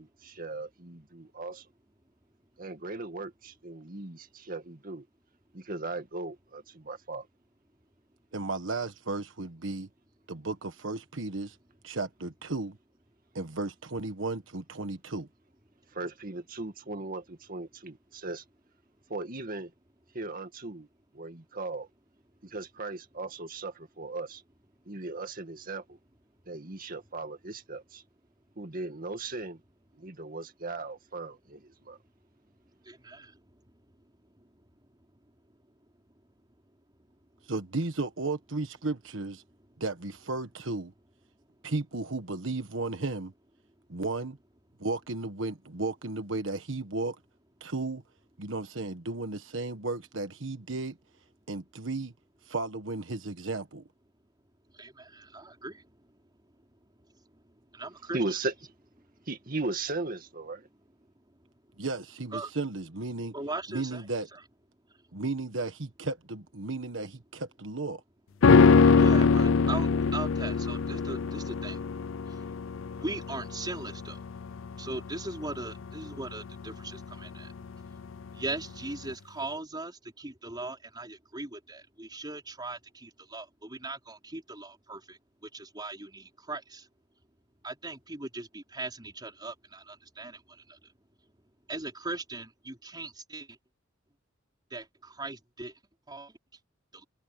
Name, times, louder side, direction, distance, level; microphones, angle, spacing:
voice 1, 0.0-1.7 2.6-5.0 5.5-7.3 15.9-18.4 19.1-19.7 20.1-20.9 21.1-21.9 22.4-24.4 24.9-26.0 26.5-28.0 28.6-29.6 30.0-32.0 58.1-58.5 59.3-60.7, right 3 dB, 45° right, 2.1 m, -37 dB
voice 2, 8.3-9.9 10.3-11.6 11.8-12.8 13.3-15.3 37.4-39.4 39.8-40.9 41.6-43.3 43.9-44.4 44.8-47.2 47.6-48.0 48.4-51.0 51.5-52.1 52.4-53.8 61.8-63.3 63.7-64.3 65.1-68.0, right 3 dB, 75° right, 1.4 m, -34 dB
voice 3, 32.6-33.6 34.0-34.6 54.7-56.6 57.1-58.4 59.1-59.3 61.4-61.8 62.3-62.5 63.3-64.4 64.9-65.1 68.7-71.9 72.3-72.5 73.0-74.2 74.8-77.5 78.3-86.9 87.6-90.9 91.7-93.6 94.7-95.8 96.1-96.3 96.9-97.0, right 2 dB, 20° right, 4.5 m, -40 dB
sound 1, 68.4-77.8 78.1-78.2, left 4 dB, 90° left, 0.5 m, -24 dB
head